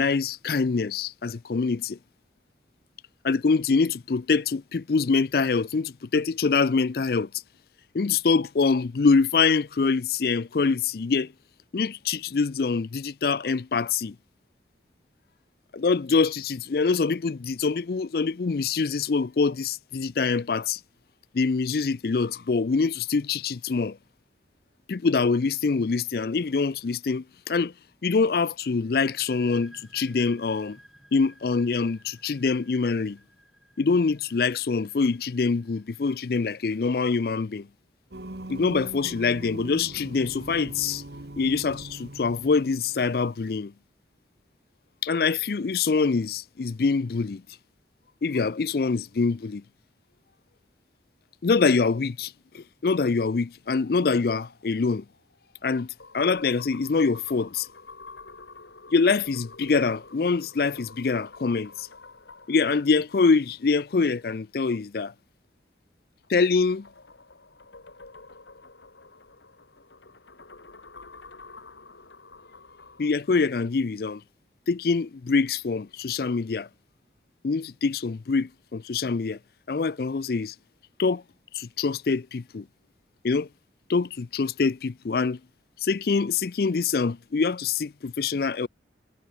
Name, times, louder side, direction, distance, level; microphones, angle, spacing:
voice 1, 0.0-2.0 3.2-7.3 7.9-11.3 11.7-14.2 15.7-20.8 21.3-24.0 24.9-27.7 28.0-30.8 31.1-33.2 33.8-37.7 38.5-41.0 41.4-43.7 45.0-47.4 48.2-49.6 51.4-55.0 55.6-57.7 58.9-61.9 62.5-65.1 66.3-66.9 73.0-74.2 74.7-76.7 77.4-79.4 79.7-80.5 81.0-81.2 81.5-82.7 83.2-83.5 83.9-85.4 85.8-88.7, left 4 dB, 55° left, 0.4 m, -25 dB
sound 1, 29.1-36.5, equal, ahead, 3.8 m, -55 dB
Singing, 38.1-43.6, right 1 dB, 60° right, 1.7 m, -41 dB
sound 2, 53.6-64.2 66.2-73.1, left 3 dB, 80° left, 2.4 m, -49 dB
head